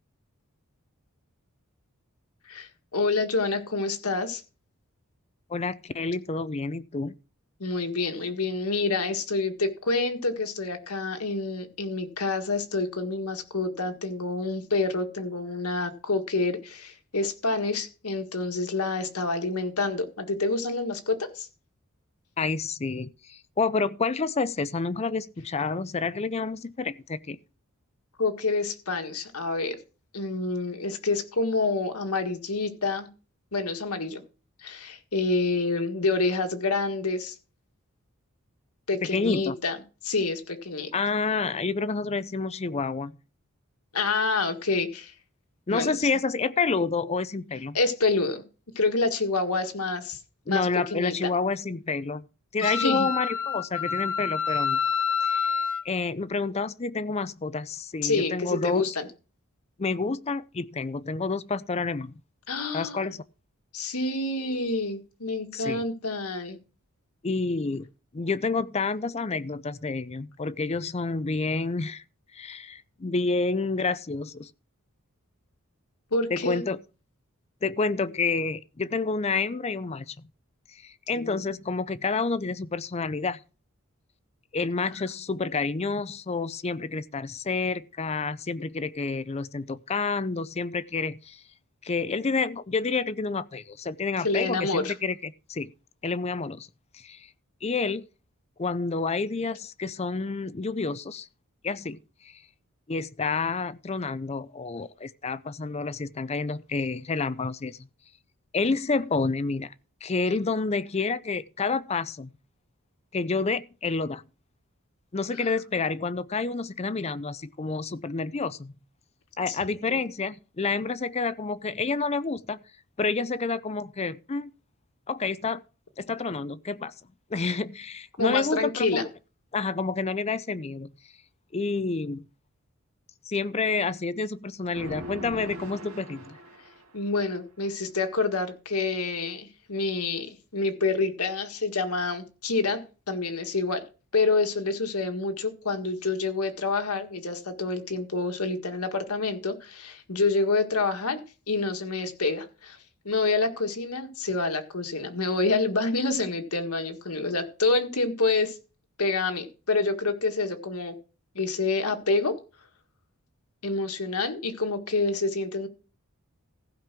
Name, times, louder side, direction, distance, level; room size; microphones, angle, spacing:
voice 1, 2.5-4.4 7.6-21.5 28.2-29.8 30.1-33.1 33.5-34.2 34.6-37.3 38.9-39.8 40.0-40.9 43.9-45.1 45.7-46.1 47.7-48.4 48.8-50.2 50.5-51.3 52.6-53.1 58.0-59.1 62.5-63.0 63.7-66.6 76.1-76.6 81.2-81.4 94.2-94.9 110.4-110.5 119.5-119.6 119.8-120.0 128.2-129.1 136.9-143.8 144.1-151.2 151.5-152.8 153.1-158.6 159.0-161.0 161.4-162.4 163.6-165.7, left 3 dB, 85° left, 1.8 m, -27 dB
voice 2, 5.5-7.2 22.4-27.4 38.9-39.5 40.9-43.2 45.7-47.8 50.5-52.3 52.5-54.8 55.2-59.0 59.8-62.2 62.7-63.2 65.5-65.8 67.2-72.0 72.3-74.5 76.3-76.8 77.6-80.2 80.7-83.4 84.5-91.4 91.8-95.7 96.0-96.7 96.9-97.3 97.6-98.1 98.6-101.3 101.6-102.4 102.9-107.9 108.5-109.7 110.0-112.3 113.1-114.2 115.1-118.7 119.4-122.6 123.0-124.5 125.1-125.6 126.0-126.9 127.3-129.1 129.5-130.9 131.5-132.2 133.3-136.4, left 4 dB, 30° left, 0.5 m, -29 dB
Wind instrument woodwind instrument, 52.6-55.8, left 6 dB, 65° left, 1.3 m, -27 dB
sound 1, 134.7-137.1, equal, 75° right, 2.2 m, -41 dB
15.5 x 5.2 x 6.1 m
head